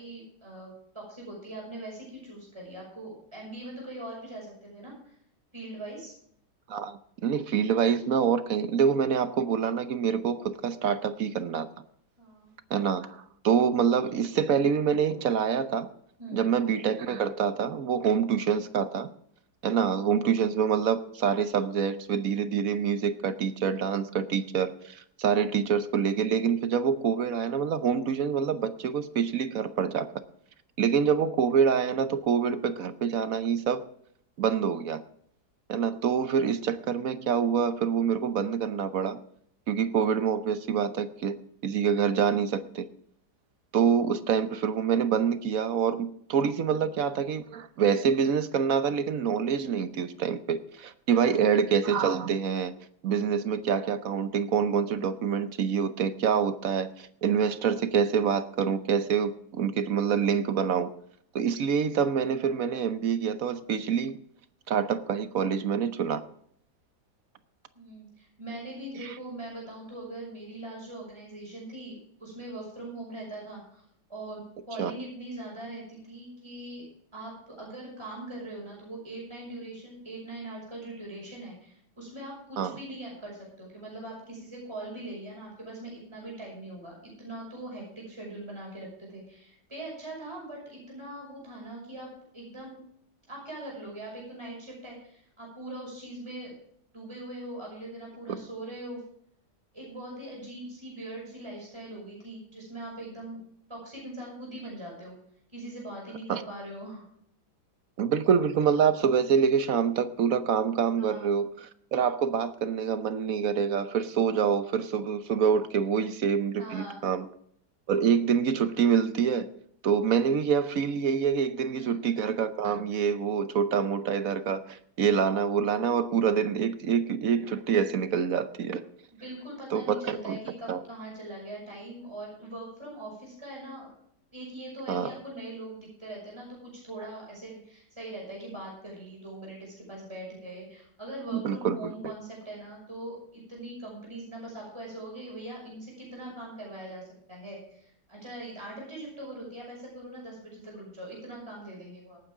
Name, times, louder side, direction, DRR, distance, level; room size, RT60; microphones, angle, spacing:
voice 1, 0.0-5.2 5.5-6.1 12.2-12.6 16.2-16.4 51.1-51.4 67.7-71.9 72.2-73.8 74.1-74.4 74.7-76.8 77.1-92.1 92.3-92.8 93.3-96.5 96.9-99.0 99.7-103.4 103.7-105.2 105.5-107.0 111.0-111.3 116.6-117.0 121.7-122.0 129.1-133.9 134.3-152.2, right 1 dB, 15° right, -3 dB, 5.9 m, -41 dB
voice 2, 6.7-11.7 12.7-15.9 16.3-19.1 19.6-30.1 30.8-33.9 34.4-35.0 35.7-39.2 39.7-42.9 43.7-52.7 53.0-60.9 61.3-64.2 64.7-66.2 74.8-74.9 82.6-82.8 98.3-98.4 106.3-106.4 108.0-117.3 117.9-119.5 119.8-128.8 129.7-130.4 130.7-130.8 134.9-135.1 141.3-142.1, right 7 dB, 60° right, 12 dB, 1.1 m, -26 dB
19.0 x 9.3 x 3.6 m, 0.66 s
omnidirectional pair, 1.8 m